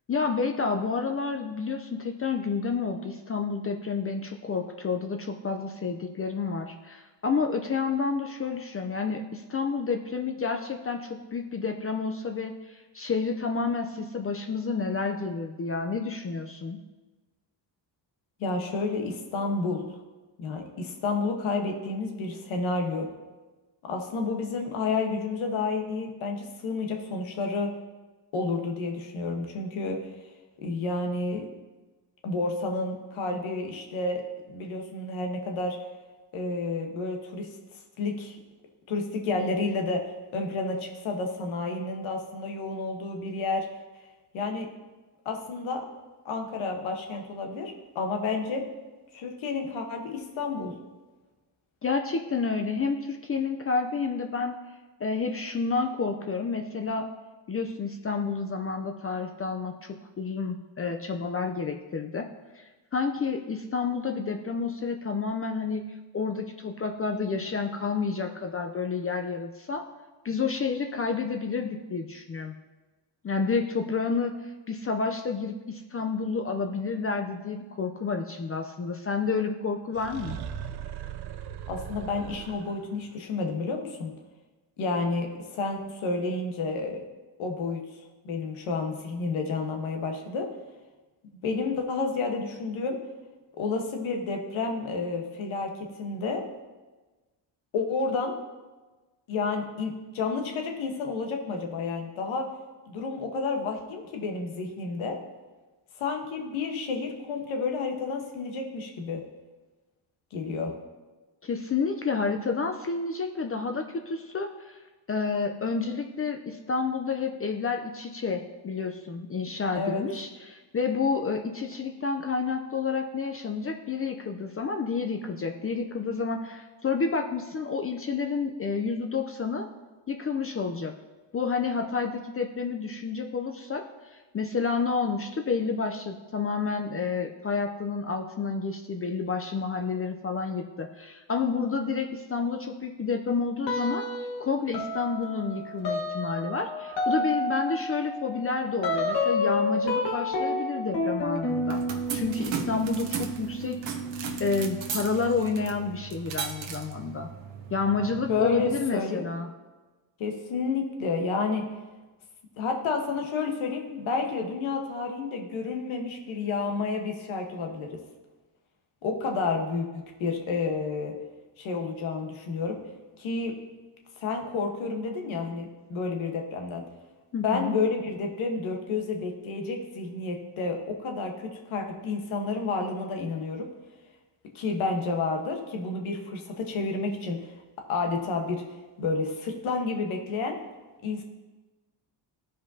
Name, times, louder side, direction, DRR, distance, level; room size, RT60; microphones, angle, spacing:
voice 1, 0.1-16.8 51.8-54.6 55.0-57.1 57.5-62.3 62.5-62.6 62.9-65.8 66.1-69.8 70.2-72.5 73.2-80.4 111.4-114.8 115.1-129.7 130.1-130.9 131.3-133.8 134.1-151.8 152.1-154.0 154.4-157.3 157.7-159.5 177.3-177.7, left 5 dB, 30° left, 4 dB, 0.5 m, -30 dB
voice 2, 18.4-19.8 20.4-23.1 23.8-27.7 28.3-30.0 30.6-31.5 32.2-34.2 34.5-35.8 36.3-37.5 38.0-38.4 38.9-40.1 40.3-43.7 44.3-44.7 45.2-45.9 46.2-48.6 49.1-50.7 81.7-84.1 84.8-85.3 85.5-87.0 87.4-87.8 88.2-90.5 91.3-93.0 93.6-96.4 97.7-98.3 99.3-102.5 102.9-105.2 106.0-109.2 110.3-110.7 119.8-120.0 158.3-159.2 160.2-161.6 162.6-167.9 169.0-171.1 171.6-172.8 173.2-173.5 174.2-176.8 177.4-183.7 184.5-187.5 187.9-188.6 189.0-190.6 191.0-191.2, left 4 dB, 90° left, 3 dB, 1.3 m, -30 dB
sound 1, 79.9-83.0, right 9 dB, 55° right, 0.6 m, -38 dB
sound 2, 143.7-144.4 144.7-155.1, left 2 dB, 65° left, 1.5 m, -30 dB
sound 3, 151.5-158.9, right 6 dB, 75° right, 1.0 m, -37 dB
14.5 x 5.1 x 2.8 m, 1.2 s
cardioid pair, 110°, 47 cm